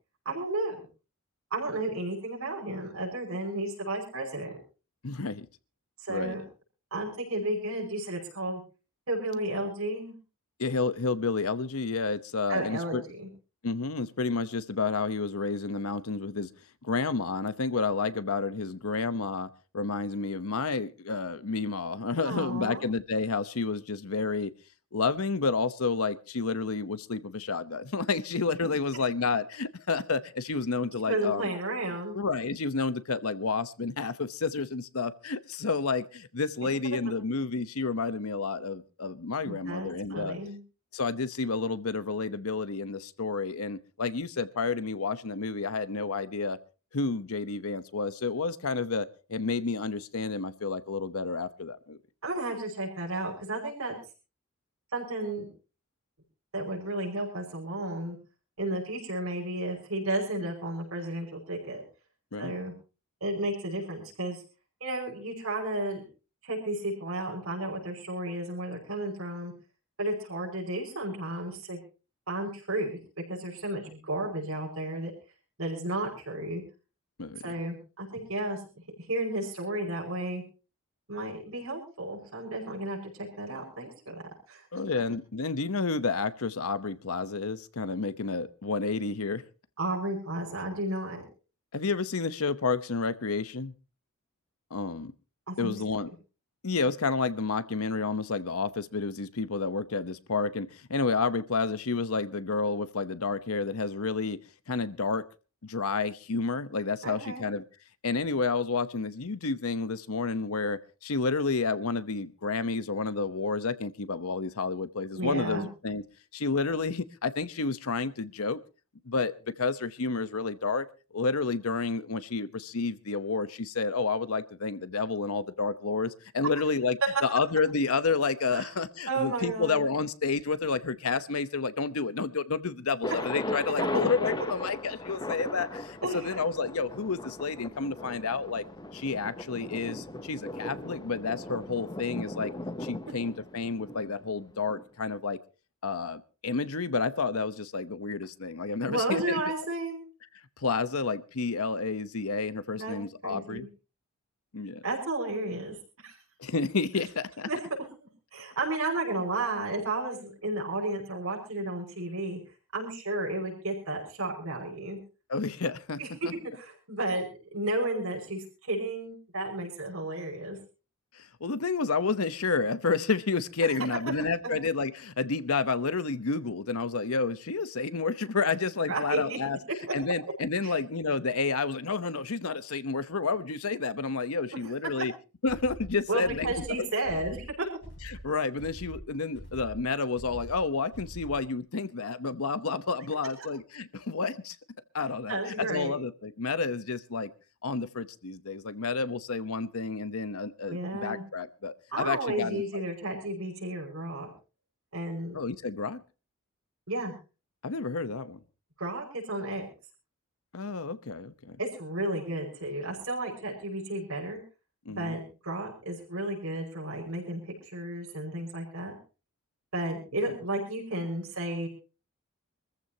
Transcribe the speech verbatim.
I don't know. I don't know anything about him other than he's the vice president. Right. Right. So, I think it'd be good. You said it's called Hillbilly Elegy? Yeah, Hill Hillbilly Elegy, yeah, it's, uh, Oh, and it's pre Elegy. mhm, it's pretty much just about how he was raised in the mountains with his grandma, and I think what I like about it, his grandma reminds me of my, uh, Meemaw back in Aw. the day, how she was just very loving, but also, like, she literally would sleep with a shotgun. Like, she literally was, like, not and she was known to, She like, wasn't um playing around. right, and she was known to cut, like, wasp in half with scissors and stuff. So, like, this lady in the movie, she reminded me a lot of of my grandmother, That's and, uh, funny. so I did see a little bit of relatability in the story, and like you said, prior to me watching the movie, I had no idea who J.D. Vance was, so it was kind of a it made me understand him, I feel like, a little better after that movie. I'm gonna have to check that out 'cause I think that's something that would really help us along in the future maybe if he does end up on the presidential ticket. Right. So, it makes a difference 'cause, you know, you try to check these people out and find out what their story is and where they're coming from, but it's hard to do sometimes to find truth because there's so much garbage out there that that is not true. So, I think, yes, he hearing his story that way might be helpful, so I'm definitely gonna have to check that out. Thanks for that. Oh, yeah, and then do you know who the actress Aubrey Plaza is? Kinda making a one eighty here. Aubrey Plaza, I do not. Have you ever seen the show Parks and Recreation? Um, I it think was the one so. Yeah, it was kinda like the mockumentary, almost like The Office, but it was these people that worked at this park, and anyway, Aubrey Plaza, she was, like, the girl with, like, the dark hair that has really kinda dark, dry humor, like, that's how she kind Okay. of and anyway, I was watching this YouTube thing this morning where she literally at one of the Grammys or one of the awards I can't keep up with all these Hollywood places, one of those Yeah. things, she literally I think she was trying to joke, but because her humor is really dark, literally during when she received the award, she said, "Oh, I would like to thank the devil and all the dark lords," and literally, like, the other the other, like, uh, Oh the my people that were god. on stage with her, like, her castmates, they were like, "Don't do it. Don't do it. Don't do the devil stuff," and they tried to, like, pull her away from the mic as she was saying that, and so then I was like, "Yo, who is this lady?" And come to find out, like, she actually is she's a Catholic, but that's her whole thing is, like, she came to fame with, like, that whole dark kind of, like, uh, imagery, but I thought that was just, like, the weirdest thing, like, I've never What seen was your anything last name? Plaza, like, P L A Z A, and her first That's name's Aubrey. crazy. Yeah. That's hilarious. Yeah. I mean, I'm not gonna lie, if I was in the audience or watching it on TV, I'm sure it would get that shock value. Oh, yeah. But knowing that she's kidding, that makes it hilarious. Well, the thing was I wasn't sure at first if she was kidding or not, but then after I did, like, a deep dive, I literally Googled, and I was like, "Yo, is she a Satan worshiper?" I just, like, flat out Right. asked, and then and then, like, you know, the AI was like, "No, no, no, she's not a Satan worshiper. Why would you say that?" But I'm like, "Yo, she literally just Well, said because she said. Right, but then she w and then the Meta was all like, "Oh, well, I can see why you would think that, but blah, blah, blah, blah." It's like, "What?" I don't know. That's That's a whole other great. thing. Meta is just, like, on the fritz these days. Like, Meta will say one thing and then, uh uh, Yeah. backtrack, but I've I actually always gotten use either ChatGPT or Grok, and Oh, you said Grok? Yeah. I've never heard of that one. Grok, it's on X. Oh, okay, okay. It's really good too. I still like ChatGPT better, Mhm. but Grok is really good for, like, making pictures and things like that. But it'll like, you can say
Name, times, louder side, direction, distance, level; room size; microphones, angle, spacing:
voice 1, 0.3-0.8 1.5-4.6 6.0-6.4 6.9-8.6 9.1-10.2 12.5-13.3 22.2-22.8 31.1-32.2 36.8-37.1 39.4-40.6 52.2-54.0 54.9-55.5 56.5-58.2 58.6-61.8 62.4-62.7 63.2-64.4 64.8-66.0 66.4-69.5 70.0-71.8 72.3-73.0 73.3-75.1 75.6-76.6 77.4-78.6 79.1-80.4 81.1-84.2 84.5-84.7 89.8-91.2 95.5-95.7 107.0-107.4 115.2-115.7 128.5-128.7 129.1-129.9 136.0-136.3 148.9-150.0 152.8-153.0 153.2-153.7 154.8-155.8 156.0-156.2 157.5-157.6 158.0-162.4 162.7-165.0 166.0-170.6 173.8-173.9 174.4-174.6 178.9-179.4 180.6-180.7 186.1-187.7 195.3-196.0 200.7-201.2 201.9-204.3 204.9-205.4 206.9-207.1 208.8-209.7 211.6-214.4 215.0-219.0 219.7-221.7, right 1 dB, 80° right, 5.4 m, -33 dB
voice 2, 5.0-5.5 6.1-6.4 10.6-13.0 13.6-16.5 16.8-24.5 24.9-31.5 32.1-40.3 40.9-46.6 46.9-52.0 62.3-62.5 77.2-77.4 84.7-89.4 91.7-93.7 94.7-95.1 95.6-96.1 96.6-104.4 104.7-105.3 105.6-107.6 108.0-116.0 116.3-118.6 119.0-120.9 121.1-138.6 138.9-142.5 142.8-145.4 145.8-149.4 150.6-153.7 154.5-154.8 156.4-157.5 165.3-166.3 171.2-179.6 179.9-185.1 185.4-186.6 188.0-194.6 194.9-197.3 197.6-202.8 205.3-206.0 207.6-208.4 210.5-211.6 214.9-215.2, left 4 dB, 85° left, 0.9 m, -30 dB
Thunder, 133.0-144.8, left 2 dB, 20° left, 0.7 m, -37 dB
sound 1, 185.5-191.5, equal, 55° left, 3.1 m, -45 dB
25.0 x 14.5 x 2.8 m
head